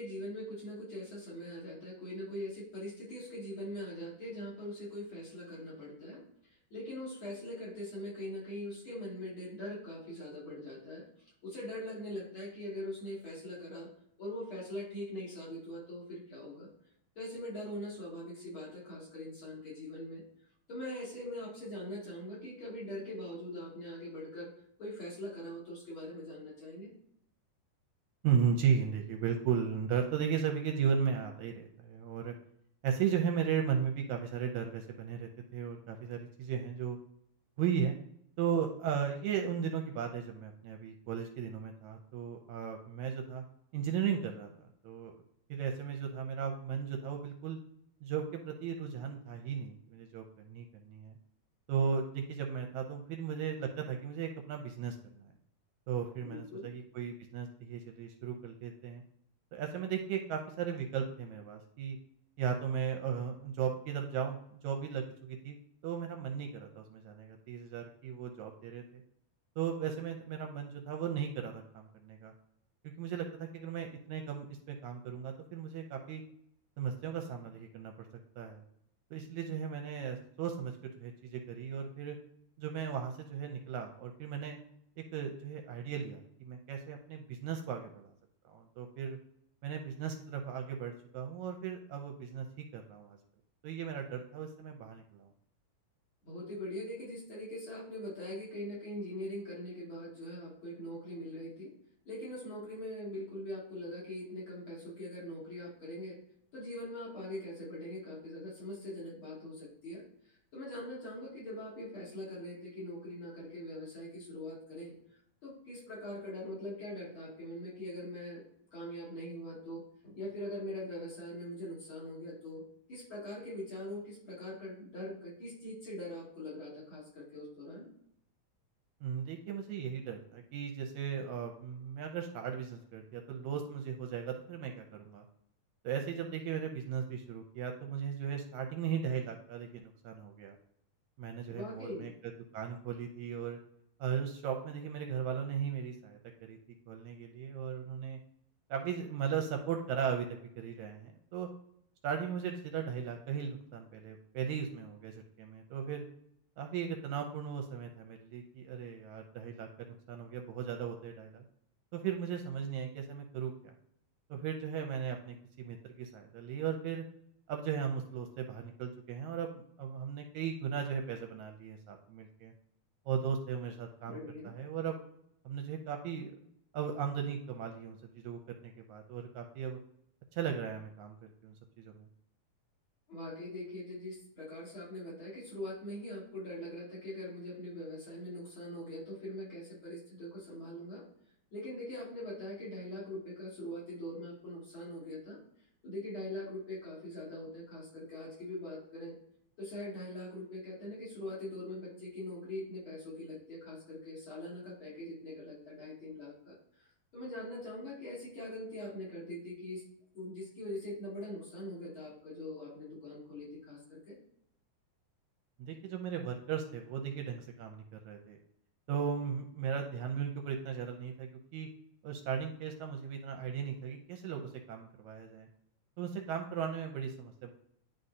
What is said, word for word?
जीवन में कुछ ना कुछ ऐसा समय आ जाता है, कोई ना कोई ऐसी परिस्थिति उसके जीवन में आ जाती है जहाँ पर उसे कोई फैसला करना पड़ता है। लेकिन उस फैसले करते समय कहीं न कहीं उसके मन में डे डर काफ़ी ज़्यादा बढ़ जाता है। उसे डर लगने लगता है कि अगर उसने ये फैसला करा और वो फैसला ठीक नहीं साबित हुआ तो फिर क्या होगा? तो ऐसे में डर होना स्वाभाविक सी बात है, ख़ासकर इंसान के जीवन में। तो मैं ऐसे में आपसे जानना चाहूँगा कि कभी डर के बावजूद आपने आगे बढ़कर कोई फैसला करा हो तो उसके बारे में जानना चाहेंगे? हुँ, हुँ। जी, देखिए बिल्कुल, डर तो देखिए सभी के जीवन में आता ही रहता है और ऐसे ही जो है मेरे मन में भी काफ़ी सारे डर वैसे बने रहते थे और काफ़ी सारी चीज़ें हैं जो हुई है। तो अ, ये उन दिनों की बात है जब मैं अपने अभी कॉलेज के दिनों में था तो अ, मैं जो था इंजीनियरिंग कर रहा था। तो फिर ऐसे में जो था मेरा मन जो था वो बिल्कुल जॉब के प्रति रुझान था ही नहीं कि मुझे जॉब करनी ही करनी है। तो देखिए जब मैं था तो फिर मुझे लगता था कि मुझे एक अपना बिज़नेस करना है। तो फिर मैंने बिल्कुल। सोचा कि कोई बिज़नेस देखिए चलिए शुरू कर लेते हैं। तो ऐसे में देखिए काफ़ी सारे विकल्प थे मेरे पास कि या तो मैं अ, जॉब की तरफ जाऊँ, जॉब भी लग चुकी थी, तो मेरा मन नहीं कर रहा था उसमें जाने का, तीस हज़ार की वो जॉब दे रहे थे। तो वैसे में मेरा मन जो था वो नहीं कर रहा था काम करने का, क्योंकि मुझे लगता था कि अगर मैं इतने कम इसमें काम करूँगा तो फिर मुझे काफ़ी समस्याओं का सामना देखिए करना पड़ सकता है। तो इसलिए जो है मैंने सोच समझ कर जो है चीज़ें करी और फिर जो मैं वहाँ से जो है निकला और फिर मैंने एक जो है आइडिया लिया कि मैं कैसे अपने बिज़नेस को आगे बढ़ा सकता हूँ। तो फिर मैंने बिज़नेस की तरफ आगे बढ़ चुका हूँ और फिर अब बिज़नेस ही कर रहा हूँ आजकल। तो ये मेरा डर था, उससे मैं बाहर निकला हूँ। बहुत ही बढ़िया। देखिए, जिस तरीके से आपने बताया कि कहीं न कहीं इंजीनियरिंग करने के बाद जो है आपको एक नौकरी मिल रही थी, लेकिन उस नौकरी में बिल्कुल भी आपको लगा कि इतने कम पैसों की अगर नौकरी आप करेंगे, तो जीवन में आप आगे कैसे बढ़ेंगे? काफ़ी ज़्यादा समस्याजनक बात हो सकती है। तो मैं जानना चाहूँगा कि जब आप ये फैसला कर रहे थे कि नौकरी ना करके व्यवसाय की शुरुआत करें, तो किस प्रकार का डर, मतलब क्या डर था आपके मन में कि अगर मैं कामयाब नहीं हुआ तो? या फिर अगर मेरा व्यवसाय में मुझे नुकसान हो गया तो? किस प्रकार के विचारों, किस प्रकार का डर, क किस चीज़ से डर आपको लग रहा था ख़ास करके उस दौरान? हुँ, देखिए मुझे यही डर था कि जैसे अ, मैं अगर स्टार्ट बिज़नेस कर दिया तो लॉस मुझे हो जाएगा तो फिर मैं क्या करूँगा? तो ऐसे ही जब देखिए मैंने बिज़नेस भी शुरू किया तो मुझे जो है स्टार्टिंग में ही ढाई लाख का देखिए नुकसान हो गया। मैंने जो है मॉल वाक़ई? में एक दुकान खोली थी और अ, उस शॉप में देखिए मेरे घरवालों ने ही मेरी सहायता करी थी खोलने के लिए और उन्होंने काफ़ी मतलब सपोर्ट करा, अभी तक भी कर ही रहे हैं। तो स्टार्टिंग में मुझे सीधा ढाई लाख का ही नुकसान पहले पहले ही उसमें हो गया झटके में। तो फिर काफ़ी एक तनावपूर्ण वो समय था मेरे लिए कि अरे यार! ढाई लाख का नुकसान हो गया, बहुत ज़्यादा होते हैं ढाई लाख। तो फिर मुझे समझ नहीं आया कि ऐसा मैं करूँ क्या? तो फिर जो है मैंने अपने किसी मित्र की सहायता ली और फिर अब जो है हम उस लॉस से बाहर निकल चुके हैं और अब अब हमने कई गुना जो है पैसे बना लिए हैं साथ में मिलके। और दोस्त है वो मेरे साथ काम करता बढ़िया। है और अब हमने जो है काफ़ी अब आमदनी कमा ली है उन सब चीज़ों को करने के बाद और काफ़ी अब अच्छा लग रहा है हमें काम करके उन सब चीज़ों में। वाक़ई देखिए, जो जिस प्रकार से आपने बताया कि शुरुआत में ही आपको डर लग रहा था कि अगर मुझे अपने व्यवसाय में नुकसान हो गया तो फिर मैं कैसे परिस्थितियों को सँभालूँगा। लेकिन देखिए, आपने बताया कि ढाई लाख रुपए का शुरुआती दौर में आपको नुकसान हो गया था। तो देखिए, ढाई लाख रुपए काफ़ी ज़्यादा होते हैं, ख़ास करके आज की भी बात करें तो शायद ढाई लाख रुपए, कहते हैं ना कि शुरुआती दौर में बच्चे की नौकरी इतने पैसों की लगती है, ख़ास करके सालाना का पैकेज इतने का लगता है, ढाई तीन लाख का। तो मैं जानना चाहूँगा कि ऐसी क्या गलती आपने कर दी थी कि इस जिसकी वज़ह से इतना बड़ा नुकसान हो गया था आपका, जो आपने दुकान खोली थी ख़ास करके? देखिए, जो मेरे वर्कर्स थे, वो देखिए ढंग से काम नहीं कर रहे थे। तो म मेरा ध्यान भी उनके ऊपर इतना ज़्यादा नहीं था क्योंकि अ, स्टार्टिंग फ़ेज़ था, मुझे भी इतना आइडिया नहीं था कि कैसे लोगों से काम करवाया जाए। तो उनसे काम करवाने में बड़ी समस्या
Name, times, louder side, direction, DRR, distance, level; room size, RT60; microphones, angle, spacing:
voice 1, 0.0-6.2 6.7-11.1 11.4-13.9 14.2-16.7 17.2-20.2 20.7-24.5 24.8-26.9 56.2-56.7 96.2-101.7 102.0-106.2 106.5-110.0 110.5-114.9 115.4-118.4 118.7-122.6 122.9-127.9 141.5-142.1 174.1-174.5 183.1-191.0 191.5-195.4 195.8-199.2 199.6-206.9 207.1-209.8 210.1-214.2, left 1 dB, 45° left, -7 dB, 2.9 m, -42 dB
voice 2, 28.2-32.4 32.8-37.0 37.6-38.0 38.4-43.4 43.7-44.5 44.8-45.1 45.5-47.6 48.0-51.2 51.7-55.3 55.9-59.0 59.5-62.0 62.4-65.6 65.8-69.0 69.6-72.3 72.8-76.2 76.8-77.9 78.4-78.6 79.1-82.2 82.6-84.6 85.1-88.1 88.5-89.2 89.6-92.5 92.7-93.2 93.6-95.3 129.0-135.2 135.8-140.6 141.2-142.1 142.5-143.6 144.0-146.6 146.9-148.2 148.7-151.5 152.0-156.1 156.6-161.4 161.9-163.7 164.3-167.0 167.5-169.5 169.8-172.5 173.1-174.2 174.4-175.0 175.5-176.3 176.7-179.8 180.3-182.1 215.6-218.4 218.9-221.7 222.0-225.5 226.0-227.5, right 7 dB, 80° right, 4 dB, 1.9 m, -36 dB
11.0 x 3.8 x 2.7 m, 0.70 s
omnidirectional pair, 3.6 m